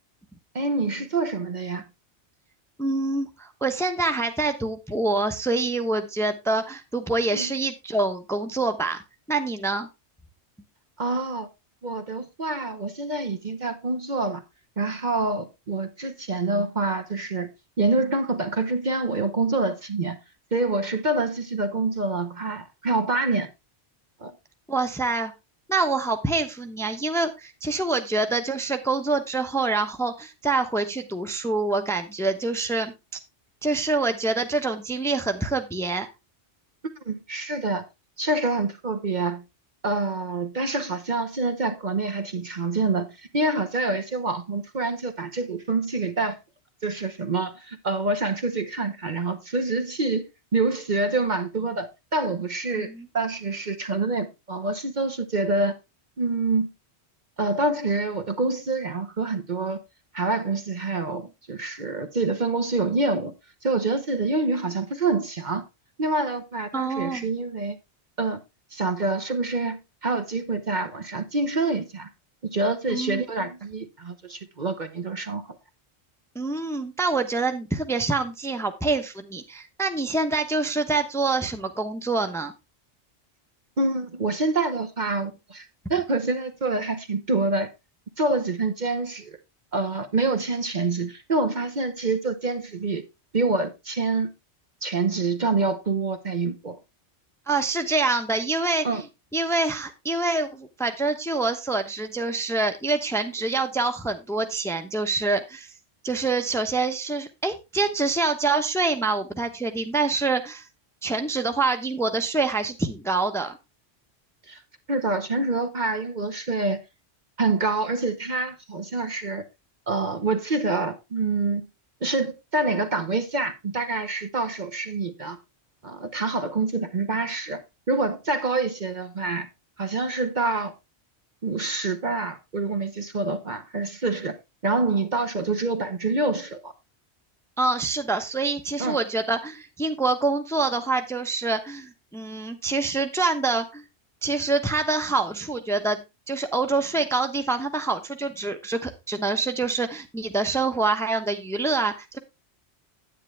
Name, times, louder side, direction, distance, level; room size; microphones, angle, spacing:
voice 1, 0.5-1.8 7.3-7.5 11.0-11.5 11.8-14.4 14.8-17.5 17.8-20.2 20.5-23.5 24.2-24.3 37.1-37.8 38.2-39.4 39.8-46.4 46.8-50.3 50.5-52.9 53.1-55.7 56.2-56.7 57.4-59.8 60.1-63.3 63.6-65.6 66.0-67.8 68.2-68.4 68.7-72.1 72.4-75.5 83.8-87.7 88.2-89.4 89.7-93.0 93.3-94.3 94.8-96.8 98.8-99.0 114.5-114.6 114.9-116.8 117.4-119.4 119.9-121.7 122.0-125.4 125.8-127.6 127.9-129.5 129.8-130.7 131.4-134.4 134.6-136.7 138.8-139.0, right 3 dB, 45° right, 1.0 m, -26 dB
voice 2, 2.8-9.0 9.3-9.9 24.7-25.3 25.7-33.2 33.6-36.1 52.7-53.1 66.7-67.3 72.9-73.2 76.3-82.5 97.5-99.0 99.3-105.7 106.0-110.7 111.0-113.6 137.6-143.8 144.2-152.2, right 3 dB, 5° left, 0.8 m, -26 dB
9.9 x 9.0 x 3.3 m
omnidirectional pair, 1.2 m